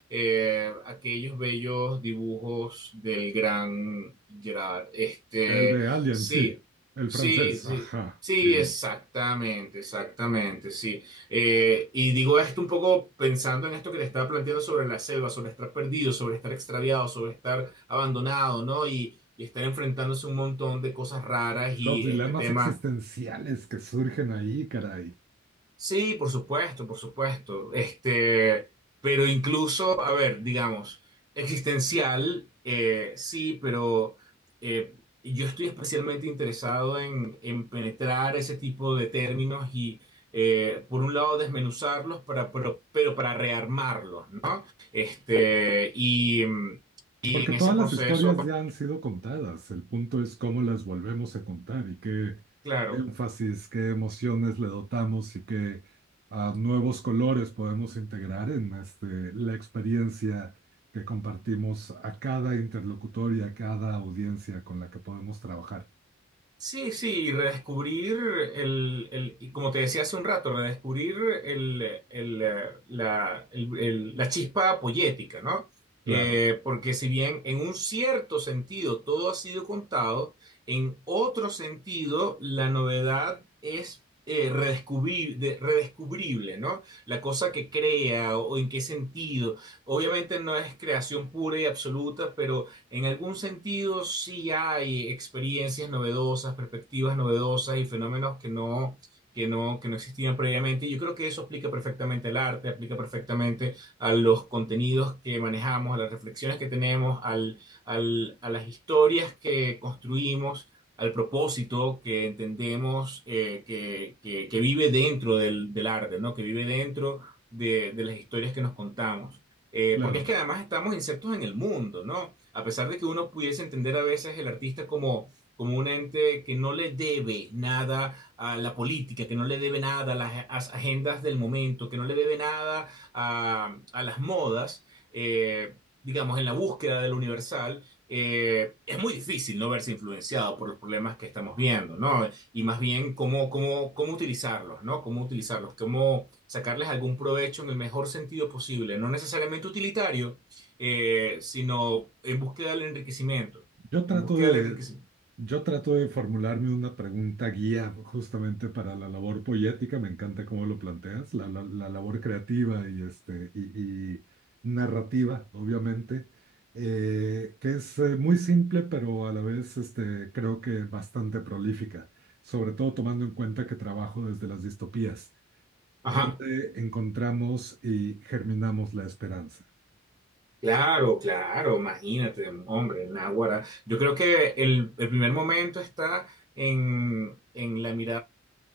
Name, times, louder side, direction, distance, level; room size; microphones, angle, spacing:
voice 1, 0.1-5.8 6.1-6.6 7.1-7.8 8.2-22.7 25.8-28.7 29.0-31.0 31.4-34.1 34.6-40.0 40.3-46.8 47.2-48.3 52.6-53.0 66.6-75.7 76.1-84.0 84.3-99.0 99.4-110.6 111.0-119.4 119.7-125.3 125.6-134.8 135.1-135.8 136.0-137.8 138.1-153.6 154.1-154.9 176.0-176.4 180.6-188.2, right 2 dB, 20° right, 0.8 m, -28 dB
voice 2, 5.5-6.5 7.0-8.2 8.5-8.7 21.9-25.1 47.3-52.4 52.9-55.8 56.3-60.5 60.9-65.8 76.1-76.4 120.0-120.3 153.9-154.8 155.4-164.2 164.6-166.3 166.7-172.1 172.4-175.3 176.0-179.5, right 4 dB, 50° right, 0.4 m, -30 dB
2.8 x 2.6 x 2.8 m
head